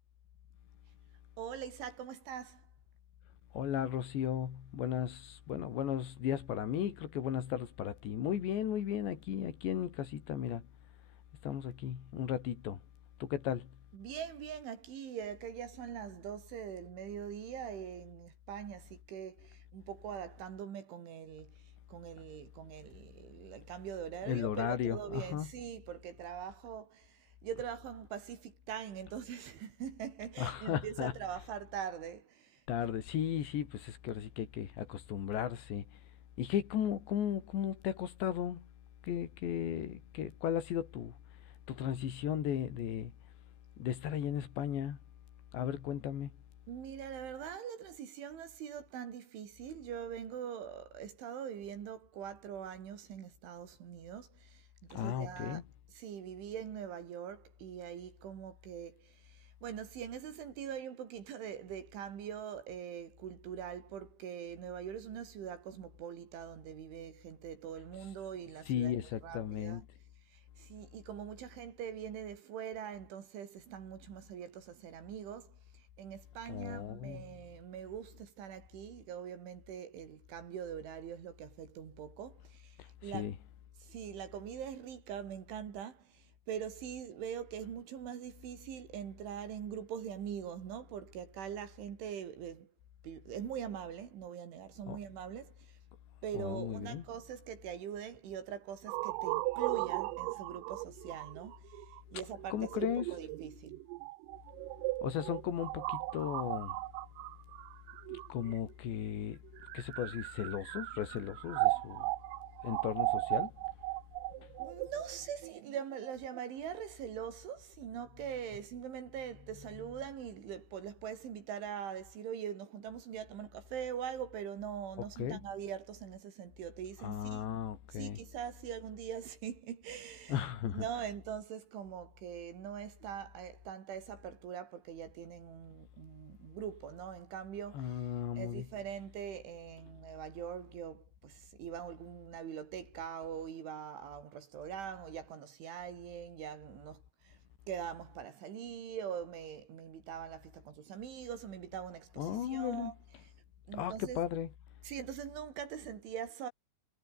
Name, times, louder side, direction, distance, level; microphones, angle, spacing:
voice 1, 1.4-2.7 13.9-21.6 21.9-32.6 46.7-55.6 56.0-68.9 69.2-69.8 70.3-82.8 83.0-83.3 83.8-92.7 93.0-95.8 96.2-101.8 102.1-103.8 114.4-127.5 127.9-130.4 130.7-138.1 138.4-147.4 147.7-152.9 153.7-154.2 154.8-156.5, right 8 dB, 70° right, 5.5 m, -43 dB
voice 2, 3.5-10.7 11.4-12.8 13.2-13.8 24.3-25.5 30.4-31.1 32.7-35.8 36.4-38.7 39.0-41.2 41.7-43.1 43.8-45.0 45.5-46.3 54.9-55.6 68.7-69.8 76.5-77.3 82.8-83.4 94.9-95.0 96.3-97.0 102.5-103.1 105.0-106.8 108.1-109.4 109.7-112.1 112.6-113.5 125.2-125.4 127.0-128.2 130.3-130.9 137.7-138.7 152.2-152.9 153.7-154.5, left 10 dB, 60° left, 4.6 m, -35 dB
sound 1, 98.9-108.7 109.5-116.4, right 22 dB, 85° right, 3.3 m, -37 dB
omnidirectional pair, 5.9 m